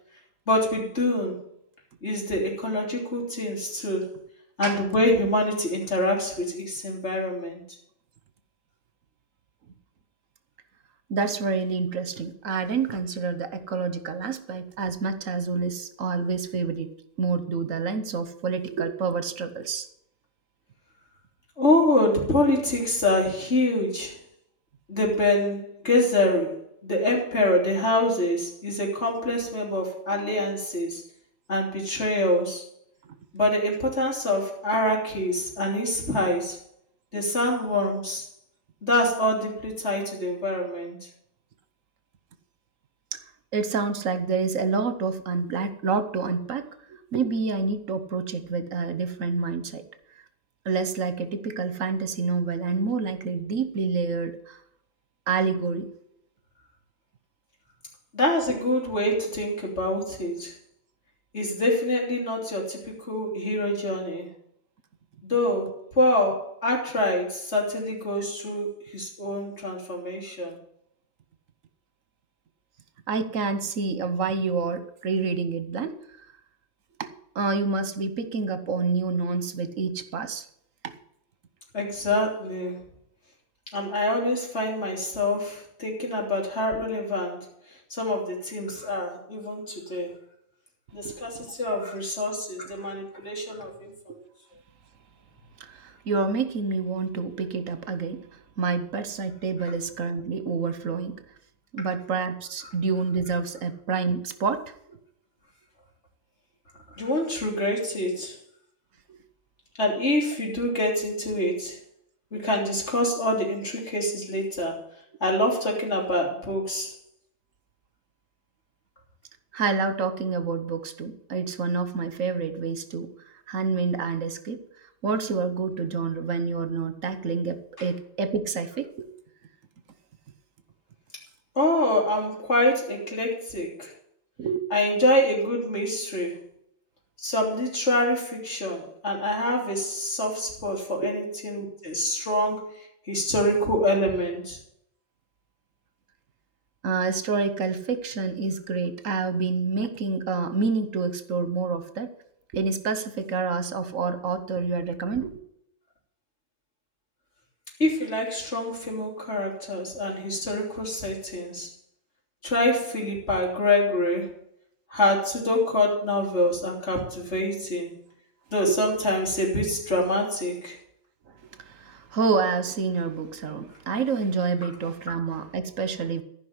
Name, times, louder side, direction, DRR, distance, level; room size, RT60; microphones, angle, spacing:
voice 1, 0.5-1.4 2.0-4.2 4.6-7.6 21.6-24.2 24.9-31.0 31.5-32.6 33.3-36.6 37.1-38.3 38.8-41.0 58.1-60.5 61.3-64.3 65.2-70.6 81.7-82.8 83.7-90.1 90.9-93.9 107.0-108.4 109.8-111.8 112.3-114.8 115.2-117.0 131.6-133.9 134.7-136.4 137.2-144.6 157.8-161.7 162.4-164.3 164.9-168.0 168.5-170.8, left 1 dB, 60° left, -2 dB, 3.7 m, -25 dB
voice 2, 11.1-16.9 17.2-19.9 43.1-43.2 43.5-49.8 50.6-54.6 55.3-55.9 73.1-76.0 77.0-80.4 80.8-80.9 86.7-86.8 91.0-91.5 94.1-94.2 95.6-101.2 101.7-105.0 109.1-109.2 119.5-123.1 123.5-124.6 125.0-129.1 134.4-134.6 141.0-141.1 146.8-152.1 152.5-155.4 167.0-167.1 168.7-168.8 171.6-176.2, right 4 dB, 80° right, 11 dB, 1.4 m, -28 dB
14.5 x 5.5 x 9.6 m, 0.73 s
omnidirectional pair, 1.3 m